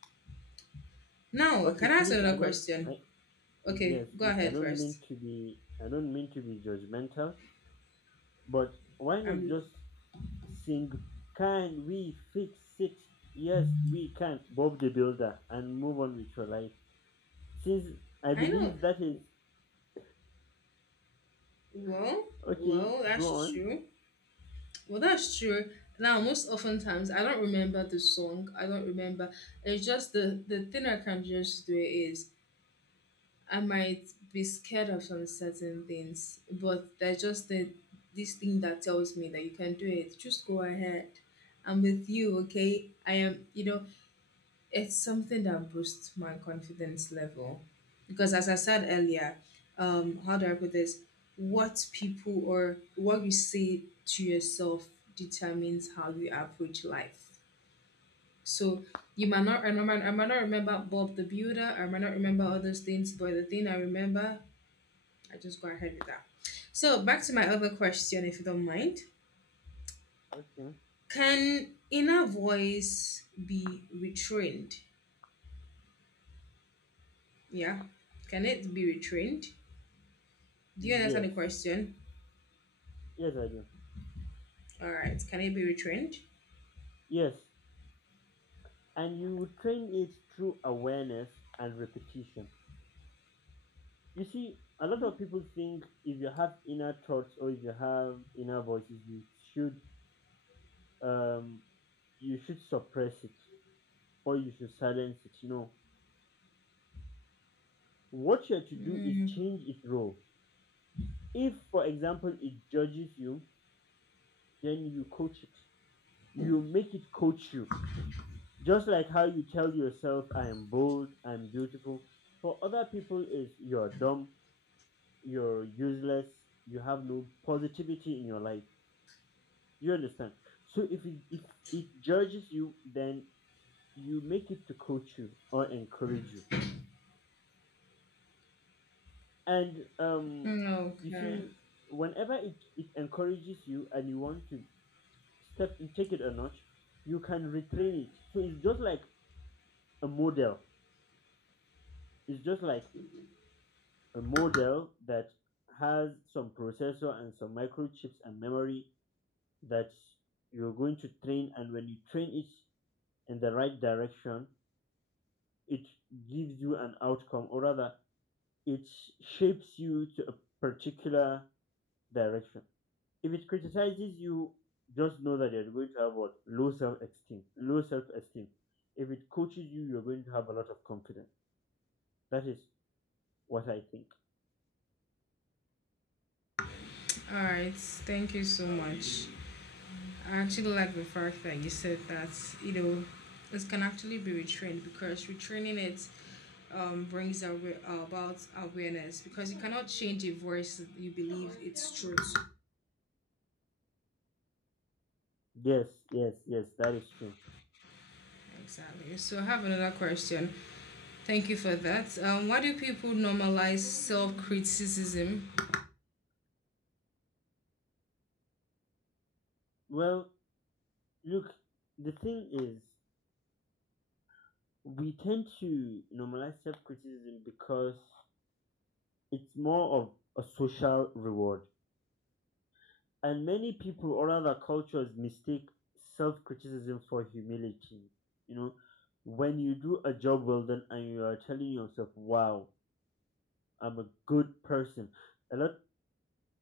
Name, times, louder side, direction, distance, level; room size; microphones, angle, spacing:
voice 1, 1.3-2.9 3.6-4.8 9.2-9.5 10.1-10.4 13.5-14.0 18.3-18.7 21.7-22.3 22.6-23.8 24.9-32.2 33.5-34.0 34.3-36.2 36.5-37.7 38.1-41.0 41.6-43.9 44.7-47.6 48.2-49.3 49.8-50.9 51.4-53.8 54.1-54.8 55.2-57.1 58.5-58.8 59.2-64.4 65.3-66.2 66.4-69.0 71.1-74.8 77.5-77.8 78.3-79.5 80.8-81.9 84.2-84.3 84.8-86.2 94.9-95.1 108.8-109.4 111.0-111.1 116.4-116.5 117.7-118.2 120.3-120.4 123.9-124.0 136.1-136.2 136.5-136.8 140.4-141.5 152.9-153.1 186.6-202.4 208.5-215.8, left 2 dB, 55° left, 1.1 m, -33 dB
voice 2, 2.0-2.6 2.9-3.0 3.7-5.5 5.8-7.3 8.5-8.7 9.0-9.7 10.6-11.0 11.3-12.5 12.8-12.9 13.4-16.7 17.6-18.0 18.2-19.2 20.0-20.1 21.9-22.0 22.4-22.9 23.1-23.6 70.3-70.7 80.8-81.2 83.2-83.6 87.1-87.4 89.0-91.3 91.6-92.5 94.2-99.8 101.0-101.6 102.2-103.3 104.3-105.7 108.1-110.1 111.3-113.4 114.6-115.5 116.3-117.7 118.6-122.0 122.4-124.3 125.2-126.2 126.7-128.6 129.8-131.4 131.7-133.2 134.0-136.4 139.5-140.5 141.0-141.5 141.9-142.5 142.9-144.6 145.6-146.5 147.1-148.1 148.3-149.0 150.0-150.6 152.3-152.8 154.1-155.2 155.7-158.8 159.6-160.1 160.5-162.6 163.3-164.5 165.7-167.9 168.7-170.3 170.6-171.4 172.1-172.5 173.2-174.5 175.0-177.0 177.3-178.5 179.0-181.3 182.3-182.6 183.5-184.0 205.6-207.3 219.9-220.3 221.2-221.6 222.0-222.8 224.8-228.2 229.3-230.1 230.4-231.6 232.8-232.9 233.2-235.6 236.1-238.1 238.5-239.0 239.3-242.6 243.8-245.7, left 4 dB, 40° left, 0.4 m, -35 dB
7.3 x 5.7 x 4.2 m
head